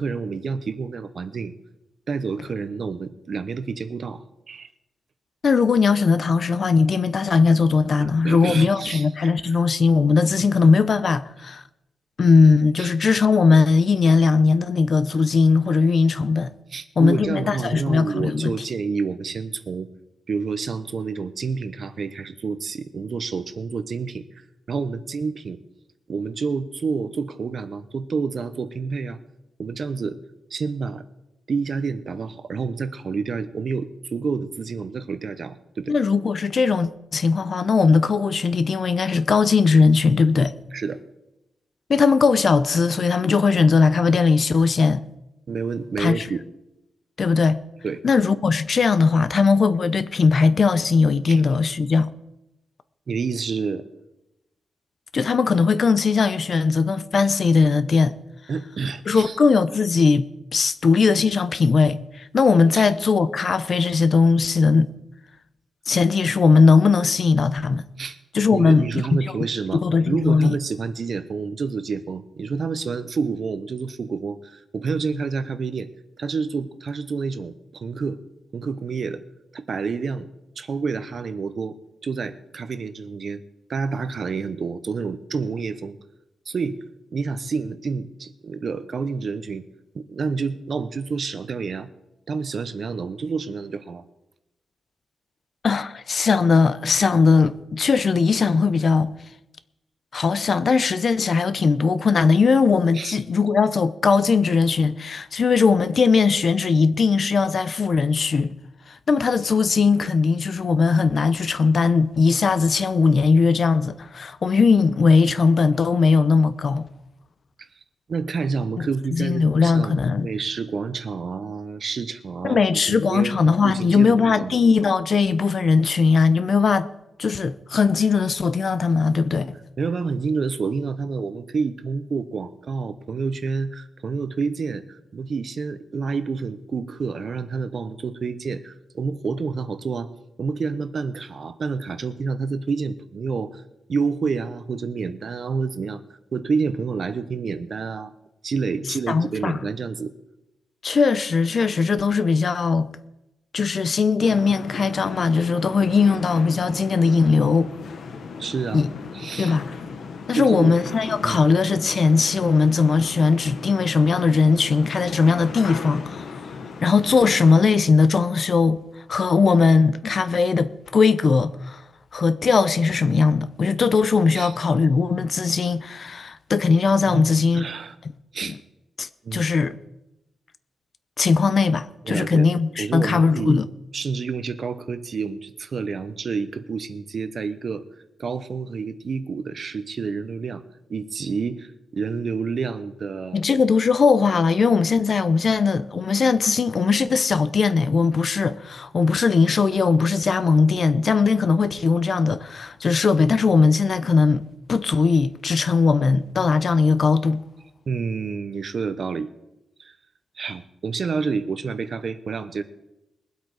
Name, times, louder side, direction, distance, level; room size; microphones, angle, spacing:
voice 1, 0.0-1.5 2.1-4.7 8.0-9.3 12.8-12.9 16.7-19.9 20.3-24.2 24.7-25.6 26.1-29.2 29.6-30.2 30.5-31.0 31.5-35.9 40.7-41.0 45.5-46.4 47.8-48.0 51.3-51.4 53.1-53.8 58.5-59.4 62.7-62.9 68.0-68.2 68.5-75.9 76.2-78.2 78.5-79.2 79.5-80.3 80.6-81.7 82.0-83.4 83.7-86.0 86.5-86.8 87.1-89.6 89.9-91.9 92.3-94.0 102.9-103.2 118.1-123.4 123.6-124.5 129.8-140.1 140.4-143.6 143.9-146.0 146.3-148.1 148.4-150.1 158.4-158.8 159.1-159.6 160.3-160.8 161.2-161.4 174.3-174.5 177.1-177.3 177.5-178.0 178.3-178.6 179.2-179.5 182.0-182.5 182.8-183.6 183.9-187.8 188.2-190.6 190.9-193.4 207.9-209.3 209.8-209.9 210.4-212.6, right 5 dB, 55° right, 0.9 m, -28 dB
voice 2, 5.4-11.6 12.2-16.5 17.0-18.5 35.9-40.5 41.9-45.0 46.0-46.3 47.2-47.6 48.0-52.1 55.1-58.1 59.1-64.9 65.9-67.8 68.3-68.9 69.7-70.6 95.6-99.1 100.1-108.6 109.1-116.9 119.1-120.3 122.4-126.9 127.2-129.6 149.1-149.6 150.8-152.9 153.5-157.7 158.7-158.9 159.4-159.7 160.3-166.3 166.8-168.8 169.1-171.8 172.1-177.6 178.4-178.6 179.0-179.8 181.2-183.7 193.3-204.4 204.7-207.4, left 5 dB, 50° left, 0.7 m, -19 dB
sound 1, 154.2-167.6, left 5 dB, 75° left, 1.2 m, -37 dB
21.5 x 8.1 x 4.9 m
wide cardioid pair, 125°, 0 cm